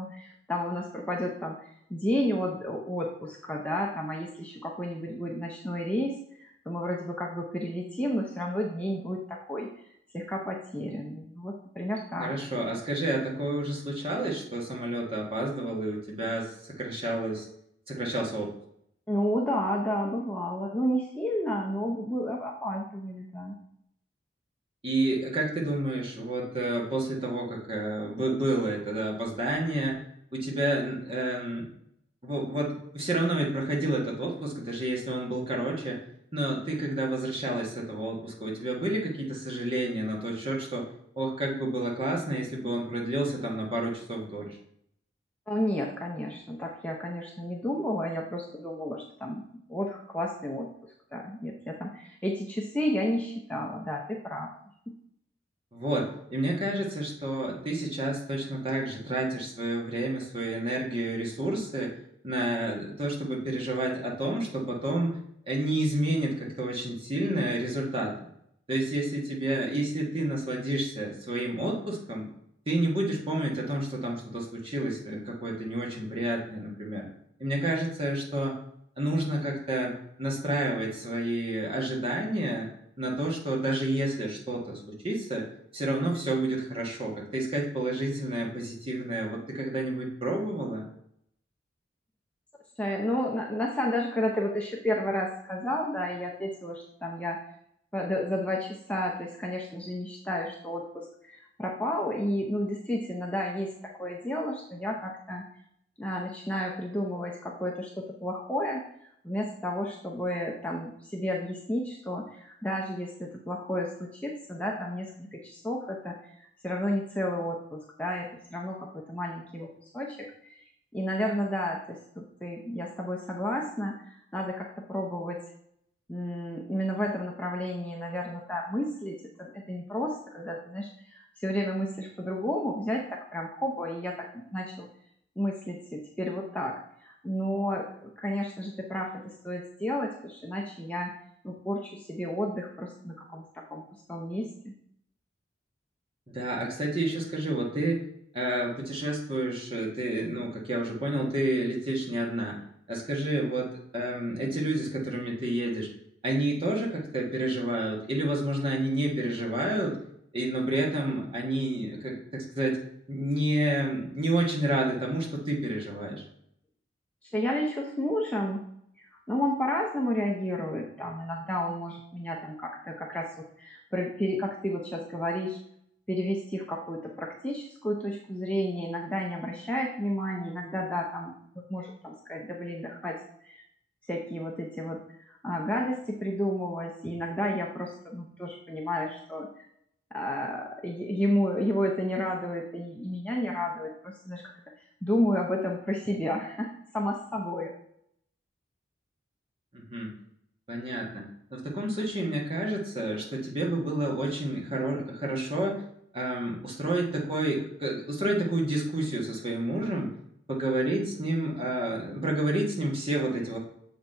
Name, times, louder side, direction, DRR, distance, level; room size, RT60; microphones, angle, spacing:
voice 1, 0.0-9.7 10.1-12.3 19.1-23.6 45.5-50.7 51.1-54.5 54.9-55.0 92.8-97.4 97.9-105.5 106.0-108.8 109.2-116.2 116.6-120.6 120.9-125.4 126.1-134.9 135.4-141.1 141.4-144.8 167.2-168.7 169.3-175.6 176.1-183.6 184.1-189.6 190.1-194.4 195.0-197.7, left 1 dB, 10° left, -2 dB, 0.6 m, -32 dB
voice 2, 12.2-17.5 17.9-18.5 24.8-30.0 30.3-31.7 32.2-36.0 36.3-40.9 41.2-44.6 55.7-62.0 62.2-65.2 65.5-68.2 68.7-72.3 72.7-77.1 77.4-78.6 79.0-82.7 83.0-85.4 85.7-90.8 146.3-148.0 148.3-152.6 152.9-155.9 156.2-160.0 160.3-162.8 163.1-166.2 199.7-200.1 200.7-205.8 206.1-210.1 210.5-213.6, right 1 dB, 30° right, -1 dB, 1.4 m, -30 dB
7.0 x 4.0 x 4.4 m, 0.71 s
head